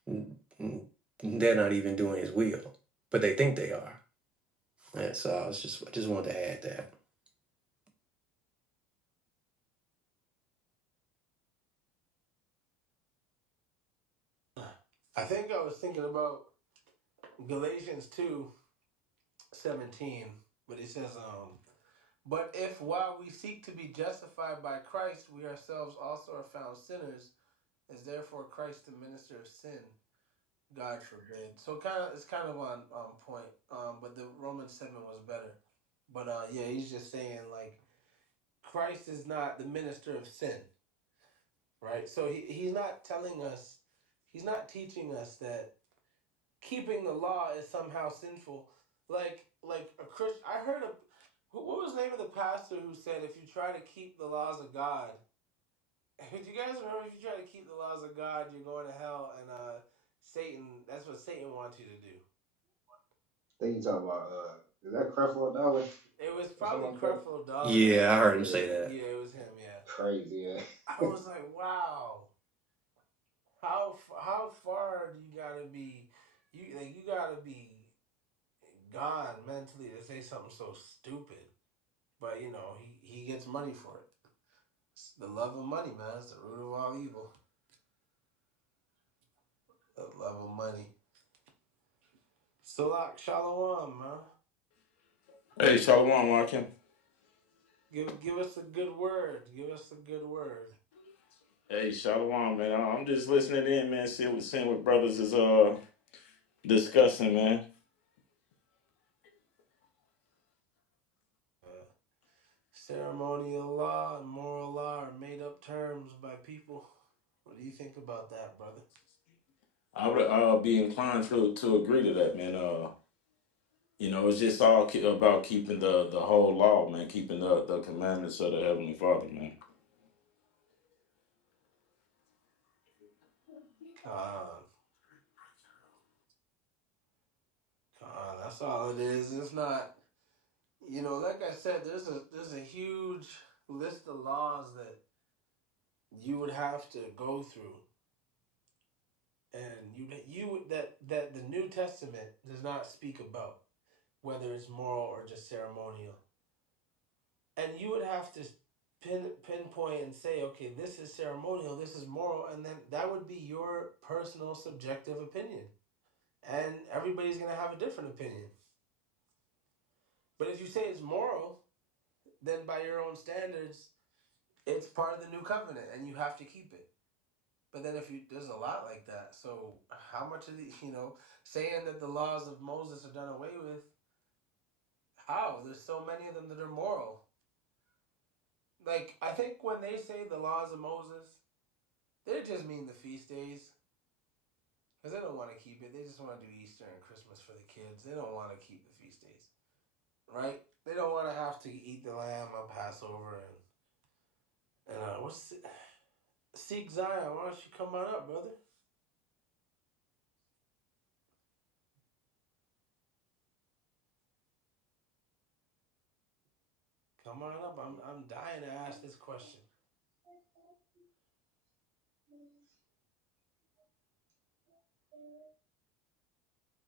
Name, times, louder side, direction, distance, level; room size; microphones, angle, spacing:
voice 1, 0.1-0.8 1.2-2.6 3.1-4.0 4.9-6.8 67.6-68.9, right 3 dB, 20° right, 0.6 m, -29 dB
voice 2, 15.1-16.4 17.4-18.5 19.5-20.3 20.7-21.6 22.3-27.3 27.9-29.9 30.7-35.5 36.1-37.7 38.6-40.6 41.8-43.8 44.3-45.7 46.6-48.6 49.1-49.3 49.6-51.3 51.5-55.2 56.2-59.8 60.3-62.2 66.2-67.9 68.8-69.8 70.9-72.3 73.6-77.8 78.6-81.5 82.2-84.0 85.0-87.3 90.0-90.9 92.6-94.3 97.9-100.8 111.6-111.8 112.7-116.9 117.5-118.8 134.0-134.6 138.0-139.9 140.8-145.0 146.1-147.8 149.5-153.5 154.2-156.2 157.6-158.5 159.0-165.7 166.4-168.5 170.4-171.5 172.4-173.9 174.7-176.8 177.7-183.8 185.2-187.2 188.8-191.3 192.3-193.7 195.0-199.3 200.3-200.6 200.9-203.6 204.9-206.0 206.5-208.5 217.2-219.6, right 6 dB, 80° right, 0.5 m, -39 dB
voice 3, 63.6-64.6 64.8-66.0 66.7-67.1 68.3-68.6 69.9-70.8 218.8-218.9 220.6-220.7 225.1-225.5, right 3 dB, 55° right, 1.0 m, -34 dB
voice 4, 95.6-96.7 101.7-105.8 106.6-107.6 120.0-122.9 124.0-129.5 133.5-133.9, left 6 dB, 80° left, 0.5 m, -27 dB
2.4 x 2.3 x 2.3 m
hypercardioid pair, 85°, 6 cm